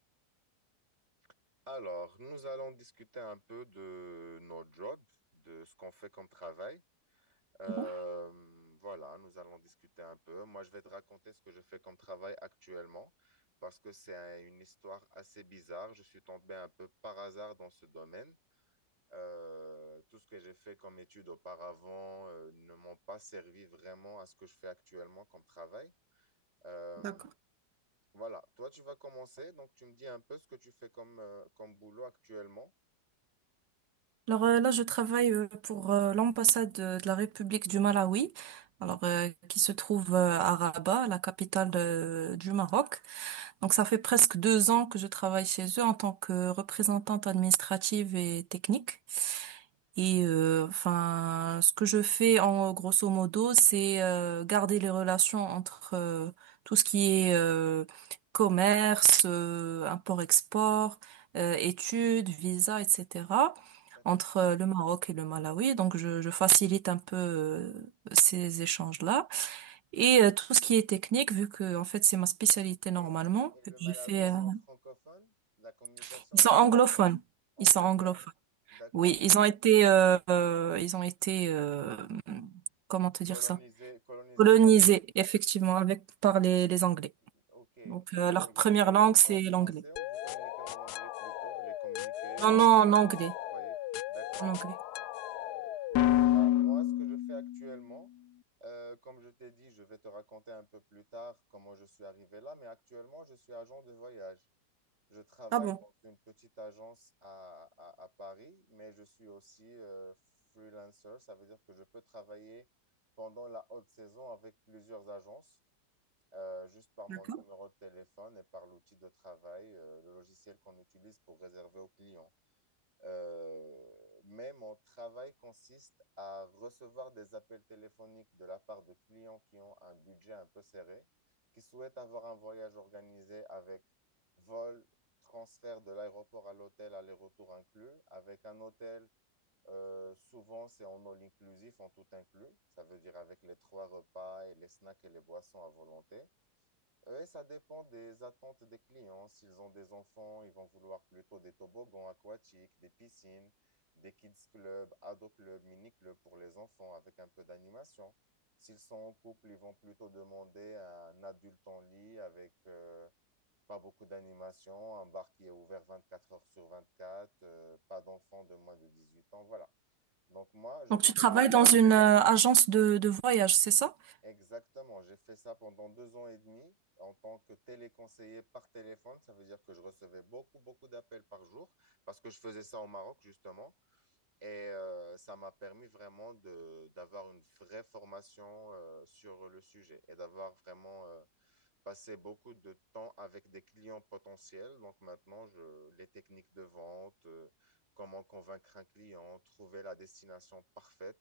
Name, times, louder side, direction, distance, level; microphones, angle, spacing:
voice 1, 1.7-5.1 5.3-6.8 7.1-18.4 19.1-26.3 26.6-27.3 28.1-32.7 64.0-64.1 73.0-76.6 77.6-78.2 78.7-79.2 83.3-84.7 87.5-92.7 93.5-93.8 94.1-94.5 95.0-95.1 95.9-98.1 98.6-104.4 105.1-110.2 110.5-112.7 113.2-115.6 116.3-122.3 123.0-125.9 126.2-131.1 131.5-133.8 134.4-134.9 135.2-139.1 139.6-146.3 147.1-153.5 153.9-158.1 158.6-163.1 163.7-169.7 170.3-171.6 174.2-184.1 184.4-201.2, right 1 dB, 40° right, 7.6 m, -49 dB
voice 2, 34.3-49.6 50.0-58.0 58.3-63.6 64.0-73.5 73.8-74.6 76.3-77.2 77.6-78.2 78.7-82.5 82.9-83.6 84.4-87.1 87.9-89.8 92.4-93.3 94.4-94.7 105.5-105.8 117.1-117.4 170.9-173.9, right 10 dB, 85° right, 1.6 m, -27 dB
sound 1, 90.0-97.7, left 13 dB, 75° left, 1.1 m, -32 dB
omnidirectional pair, 1.9 m